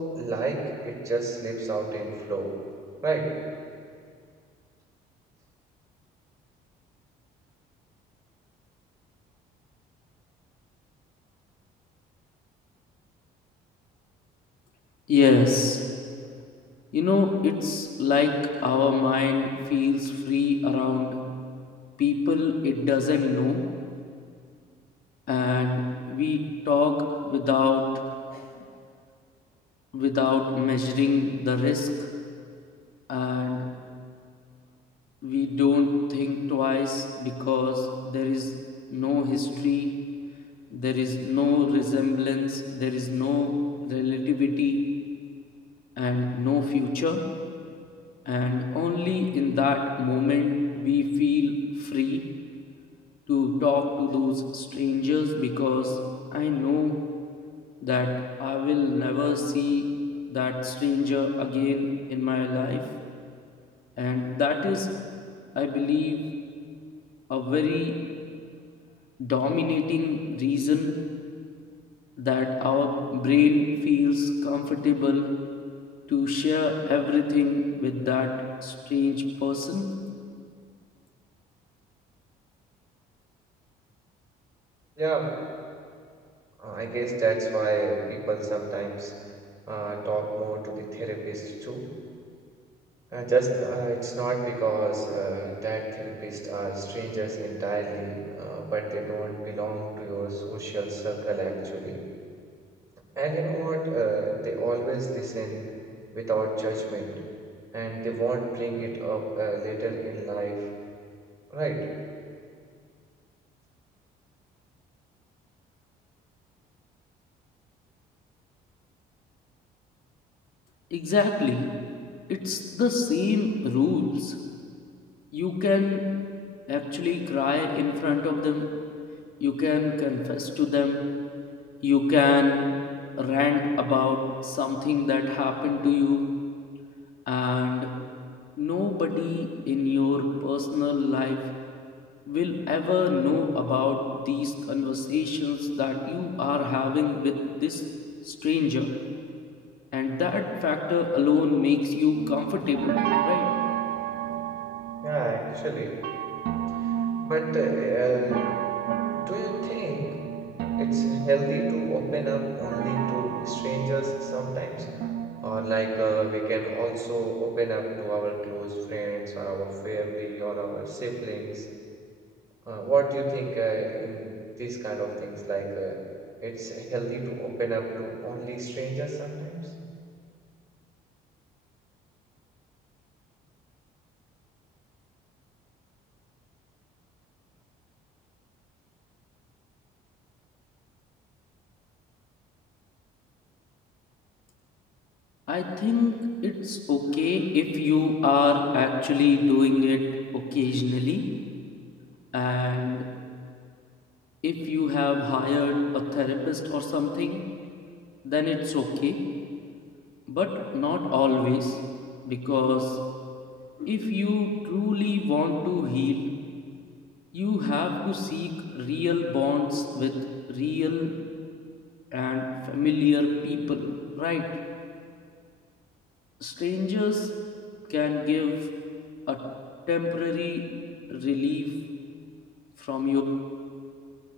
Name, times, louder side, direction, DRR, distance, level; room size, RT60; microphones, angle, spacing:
voice 1, 0.0-2.6 3.0-3.3 85.0-85.3 86.6-89.1 89.7-91.9 93.1-102.0 103.2-105.6 106.1-107.1 107.7-110.7 111.5-111.9 155.0-156.0 156.8-158.5 159.2-160.1 160.8-164.9 165.4-171.7 172.7-176.0 176.4-179.7, right 3 dB, 20° right, -1 dB, 5.8 m, -29 dB
voice 2, 15.1-15.8 16.9-21.2 22.0-23.6 25.3-28.0 28.3-28.6 29.9-32.1 33.1-33.7 35.2-38.5 38.9-39.9 40.7-43.5 43.8-44.8 46.0-47.3 48.3-52.2 53.3-56.0 56.3-57.0 57.8-59.9 60.3-62.8 64.0-64.9 65.6-66.2 67.3-68.0 69.2-71.0 72.2-75.3 76.1-78.3 78.6-79.9 120.9-121.6 122.3-124.4 125.3-126.0 126.7-128.7 129.4-131.0 131.8-132.7 133.2-136.3 137.3-137.9 138.6-141.4 142.3-147.8 148.2-148.9 149.9-153.5 195.5-200.1 200.3-201.3 202.3-203.1 204.4-207.4 208.2-209.2 210.3-211.8 212.2-213.0 213.8-216.3 217.3-220.2 220.5-221.1 222.1-224.5 226.4-227.3 227.9-228.7 229.3-229.4 229.9-230.7 231.1-231.7 232.8-233.2, left 5 dB, 60° left, 4 dB, 2.5 m, -25 dB
sound 1, 152.1-166.3, right 11 dB, 75° right, 0.7 m, -31 dB
27.5 x 21.0 x 6.9 m, 2.1 s
cardioid pair, 110°, 17 cm